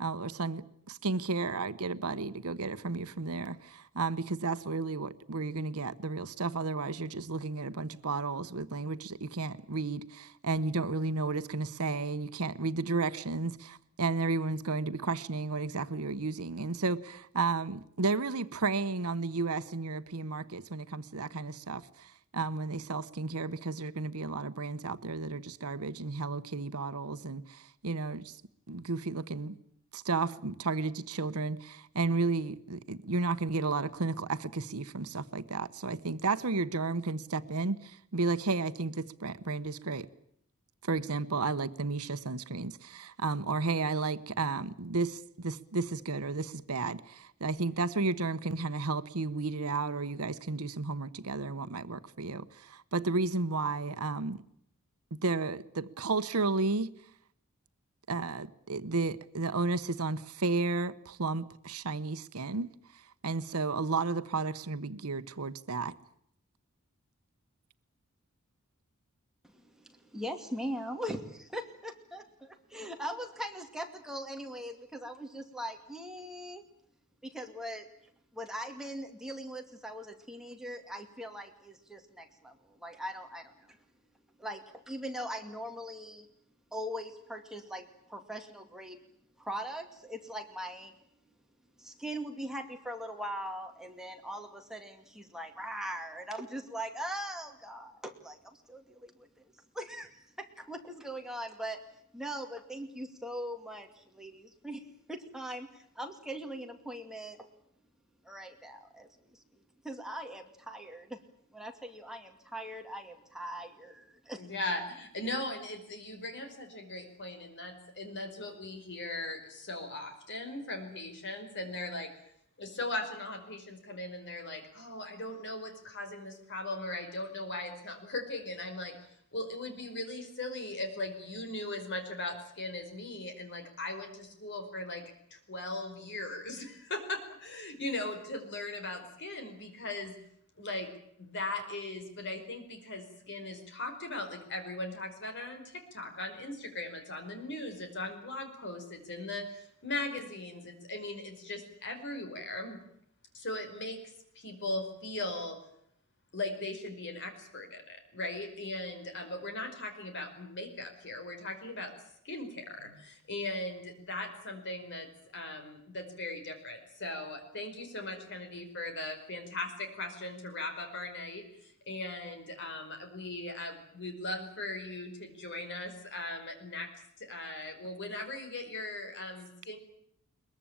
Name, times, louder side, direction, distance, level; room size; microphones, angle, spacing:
voice 1, 0.0-28.4 28.7-29.5 29.9-40.1 40.8-54.4 55.1-56.9 58.1-65.9, right 3 dB, 80° right, 1.1 m, -33 dB
voice 2, 69.4-76.6 77.2-77.9 78.3-83.8 84.4-86.3 86.7-89.0 89.4-90.9 91.8-99.3 99.7-101.8 102.1-107.5 108.2-109.4 109.8-111.2 111.5-114.5, equal, ahead, 2.4 m, -41 dB
voice 3, 114.4-122.1 122.6-129.0 129.3-135.0 135.3-140.1 140.6-140.9 141.2-152.8 153.3-154.0 154.3-155.6 156.3-161.9 162.2-165.1 165.3-176.9 177.2-179.8, left 2 dB, 55° left, 5.2 m, -39 dB
22.0 x 21.5 x 8.9 m
head